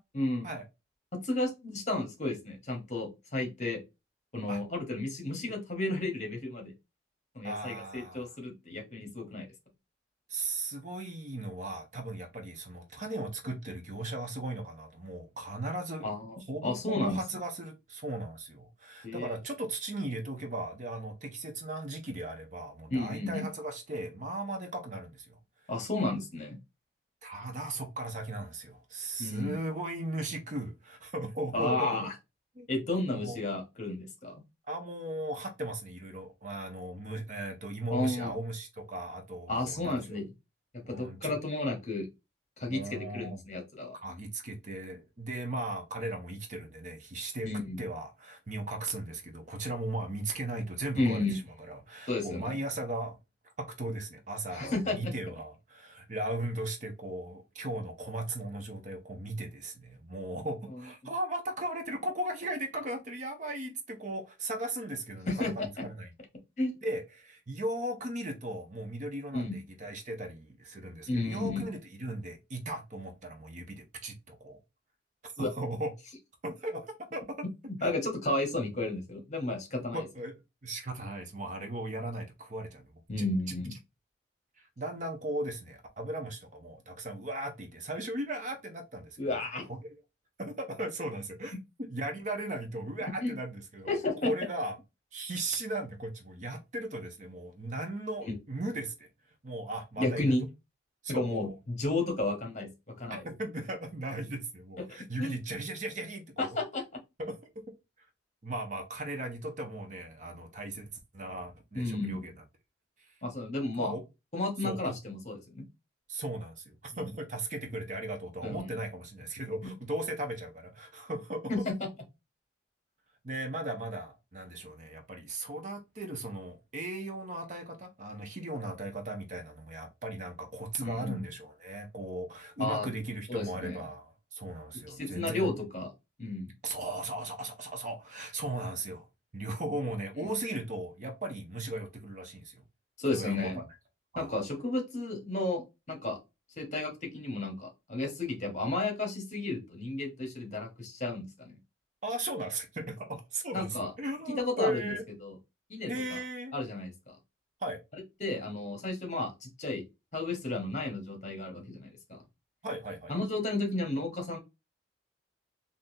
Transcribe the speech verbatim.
うん。はい。発芽したのすごいですね。ちゃんと咲いて、この、ある程度虫虫が食べられるレベルまで、その野菜が成長ああ、するって逆にすごくないですか？すごいのは、多分やっぱりその種を作ってる業者がすごいのかなと、もう必ず、ああ、あ、ほぼほぼそうなんですね。発芽する。そうなんですよ。だからちょっええ、と土に入れておけば、で、あの、適切な時期であれば、もううんうん大体発うん。芽して、まあまあでかくなるんですよ。あ、そうなんですね。ただ、そっから先なんですよ。すうん。ごい虫食う。ああ。え、どんな虫もう、が来るんですか？あ、もう、張ってますね、いろいろ。あの、む、えっと、芋虫、青あ虫とか、あと、あ、あ、もう、そうなんですね。なんでしょやっぱう。うん、どっかちょ、らともなく嗅ぎつけてくるんですね、もう、奴らは。嗅ぎつけて、で、まあ、彼らも生きてるんでね、必死で食ってうん。は身を隠すんですけど、こちらもまあ、見つけないと全部うん食われてしうん。まうから、そうですもう毎よね。朝が格闘ですね。朝見ては、ラウンドして、こう、今日の小松菜の状態をこう見てですね、もう、うん。ああ、また食われてる、ここが被害でっかくなってる、やばいっつってこう、探すんですけど、なかなか見つからない。で、よーく見ると、もう緑色なんでうん。擬態してたりするんですうけど、よーく見るん。といるんで、いたと思ったらもう指でプチッとこう。うわ、なんかちょっとかわいそうに聞こえるんですけど、でもまあ仕方ないですよ。仕方ないです。もうあれをやらないと食われちゃうんで、もううチッチッチん。ッ。だんだんこうですね、アブラムシとかもたくさんうわーっていて、最初うわーってなったんですけど、うわこれがそうなんですよ。やり慣れないとうわーってなるんですけど、これが必死なんで、こっちもやってるとですね、もう何のー。無ですね。もう、あ、またいると。逆に、なんかそう、もう、も情とかわかんないです。わかんないです。う、ないですね。もう、指でジャリジャリジャリジャリってこう、まあまあ、彼らにとってはもうね、あの、大切な、うね、食料ん。源なんで。まあそう、でもまあ、こ小松菜そう、こ、からしてもそうですよね。そうなんですよ。うん。助けてくれてありがとうとは思ってないうん。かもしれないですけど、どうせ食べちゃうから。で、まだまだ、なんでしょうね。やっぱり育てるその栄養の与え方、あの肥料の与え方みたいなのもやっぱりなんかコツがあるんでうん。しょうね。こう、うまくああ、そうでできる人もあれすね。ば、そうなんです適よ。切な量全然、とか、うん。そうそうそうそうそうそう、そうなんですよ。量もね、多すぎると、やっぱり虫が寄ってくるらしいんですよ。そうでそれがよくわかすよね。んない。なんかあ植物の、なんか生態学的にもなんか上げすぎて、やっぱ甘やかしすぎると人間と一緒に堕落しちゃうんですかね。あ、そうなんですね。あ、そうなんですね。なんか聞いたことあるんですけど、稲えとかー、えー、あるじゃないですか。はい、あれって、あの、最初まあちっちゃい田植えするあの苗の状態があるわけじゃないですか。はい、はい、はい。あの状態の時にあの農家さん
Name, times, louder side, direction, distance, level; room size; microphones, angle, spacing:
voice 1, 0.1-0.5 1.1-3.8 4.3-6.7 7.3-9.5 16.0-17.2 19.0-19.3 22.9-23.4 25.7-26.6 29.2-29.6 31.5-32.1 32.7-34.4 37.9-38.4 39.5-40.2 40.9-42.1 42.6-43.9 47.4-47.8 51.0-51.4 52.1-52.5 54.5-55.1 60.7-60.8 65.3-65.8 66.6-66.7 69.3-69.6 71.1-71.6 75.4-75.5 77.6-80.1 83.1-83.7 89.2-89.7 93.2-93.4 93.9-94.3 98.3-98.4 100.0-100.5 101.1-103.2 104.8-105.4 106.4-106.8 111.7-112.3 113.2-113.9 114.3-115.7 116.9-117.1 118.4-118.5 119.6-119.7 121.5-121.7 130.8-131.2 132.6-132.9 133.3-133.8 134.9-135.9 136.2-136.5 140.2-140.4 143.0-143.6 144.1-146.2 146.6-151.6 153.5-153.9 154.3-154.9 155.2-155.3 155.7-156.2 156.5-157.2 158.2-159.8 160.1-162.2 163.1-164.4, left 2 dB, 40° left, 1.2 m, -33 dB
voice 2, 7.4-8.3 10.3-16.1 16.5-25.4 27.2-32.0 32.6-32.7 33.1-33.4 34.7-40.2 40.8-41.3 42.7-43.4 44.0-47.5 47.8-51.4 51.7-53.2 53.6-66.1 66.8-74.6 75.2-75.9 76.4-76.9 77.1-77.4 77.8-77.9 79.9-80.3 80.6-83.2 84.8-89.4 89.8-90.0 90.4-91.6 91.9-94.8 95.1-99.1 99.4-100.4 101.0-101.5 103.1-106.6 107.2-107.5 108.4-112.3 113.0-113.1 113.8-114.0 114.6-114.9 116.1-121.5 123.2-135.5 136.6-139.1 139.3-142.6 143.1-143.5 144.1-144.3 152.0-155.0 155.9-156.6 157.6-157.8 162.6-163.1, right 1 dB, 40° right, 0.7 m, -37 dB
3.8 x 2.6 x 2.6 m
head